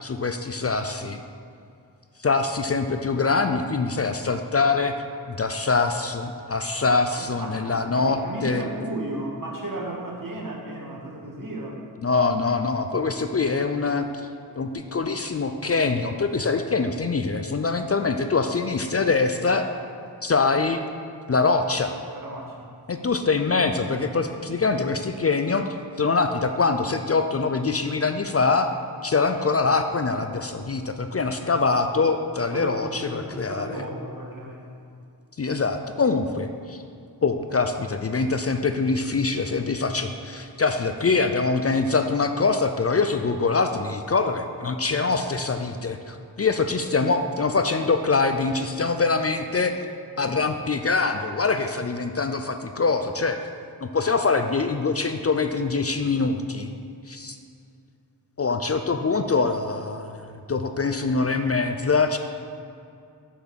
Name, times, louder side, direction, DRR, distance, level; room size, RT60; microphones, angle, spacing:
voice 1, 0.0-1.2 2.2-5.0 5.3-8.6 12.0-14.3 14.6-19.7 20.2-20.8 21.3-22.0 22.9-25.7 26.0-28.7 29.0-33.8 35.4-36.8 37.2-49.7 50.2-53.4 53.8-56.7 57.1-57.4 58.4-62.2, left 4 dB, 35° left, 7 dB, 0.5 m, -24 dB
voice 2, 7.2-11.9 22.1-22.7 32.5-34.7, right 1 dB, 50° right, -1 dB, 1.7 m, -34 dB
7.0 x 6.7 x 5.7 m, 2.5 s
wide cardioid pair, 70°, 41 cm